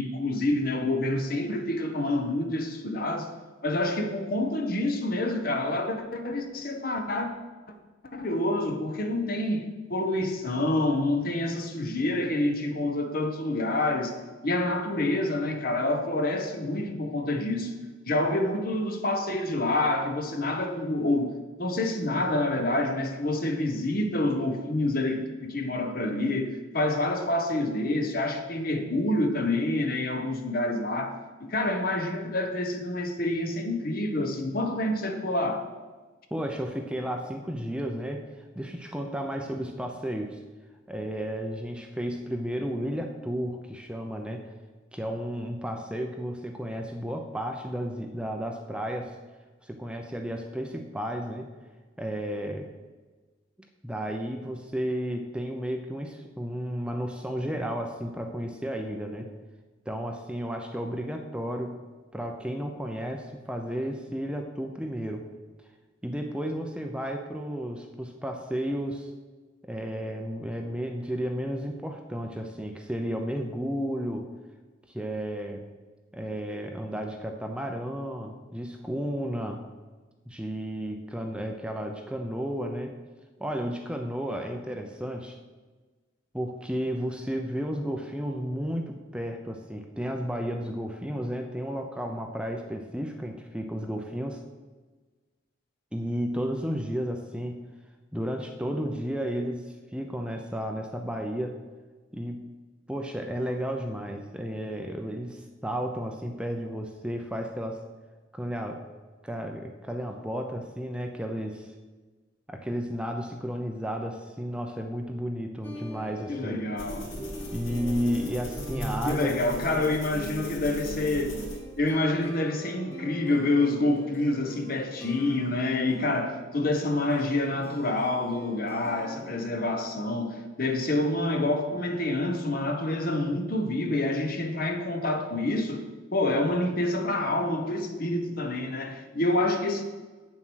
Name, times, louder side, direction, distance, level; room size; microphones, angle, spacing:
voice 1, 0.0-3.3 3.6-7.3 8.1-9.6 9.9-14.1 14.4-17.7 18.0-35.7 116.3-117.1 119.1-121.4 121.8-135.8 136.1-139.8, left 2 dB, 45° left, 1.1 m, -27 dB
voice 2, 36.3-40.4 40.9-44.5 44.9-49.2 49.6-51.5 52.0-52.7 53.8-59.3 59.9-61.8 62.1-65.3 66.0-69.1 69.6-74.3 74.9-75.7 76.1-79.6 80.3-83.0 83.4-85.4 86.3-94.4 95.9-97.7 98.1-101.6 102.1-102.5 102.9-107.8 108.3-108.8 109.2-111.7 112.5-116.6 117.5-119.4, equal, 5° right, 0.6 m, -33 dB
sound 1, 115.6-129.8, equal, 10° left, 1.4 m, -42 dB
sound 2, 116.8-121.9, left 1 dB, 75° left, 2.6 m, -38 dB
8.7 x 7.5 x 6.3 m
head